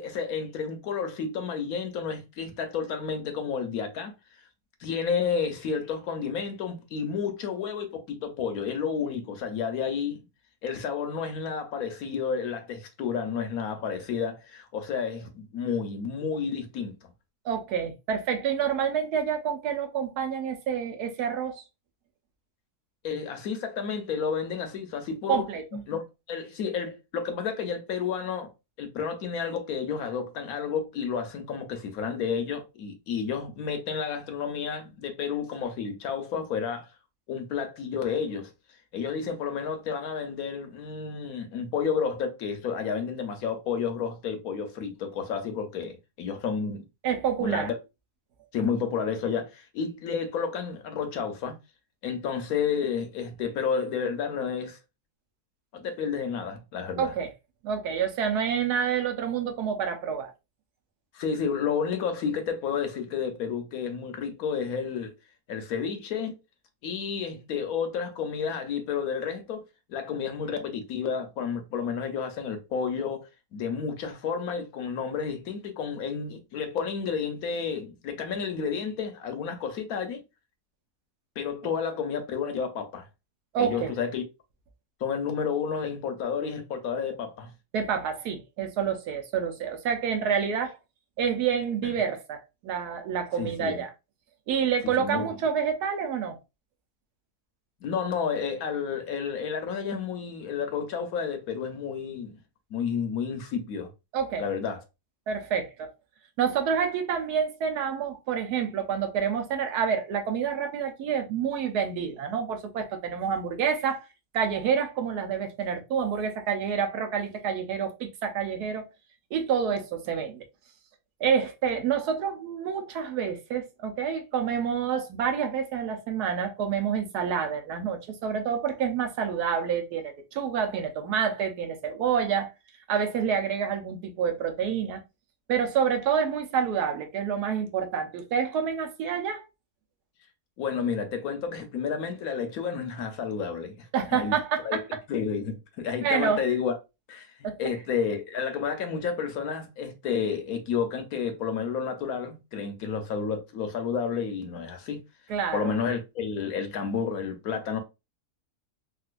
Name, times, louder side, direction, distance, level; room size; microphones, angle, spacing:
voice 1, 0.0-4.1 4.8-10.2 10.6-17.1 23.0-25.4 25.7-26.0 26.3-28.5 28.8-36.9 37.3-38.5 38.9-46.9 47.4-47.8 48.5-51.6 52.0-54.8 55.7-57.1 61.1-65.1 65.5-66.4 66.8-69.6 69.9-80.2 81.4-83.1 83.6-84.2 85.0-87.5 91.8-91.9 93.4-93.8 94.8-95.4 97.8-102.4 102.7-103.9 104.4-104.8 140.6-143.9 144.1-144.4 144.6-144.8 145.1-146.8 147.1-147.3 147.6-155.0 155.5-157.8, left 6 dB, 70° left, 1.2 m, -31 dB
voice 2, 17.4-21.6 25.3-25.6 47.0-47.7 57.0-57.3 57.6-60.3 83.5-83.9 87.7-90.7 91.2-93.9 94.5-96.4 104.1-104.5 105.3-105.9 106.4-114.1 114.3-118.9 119.3-120.4 121.2-132.5 132.9-135.0 135.5-139.5 143.9-144.8 146.0-146.4 147.4-147.5 155.3-155.7, right 7 dB, 85° right, 1.2 m, -28 dB
3.8 x 2.5 x 2.4 m
omnidirectional pair, 1.6 m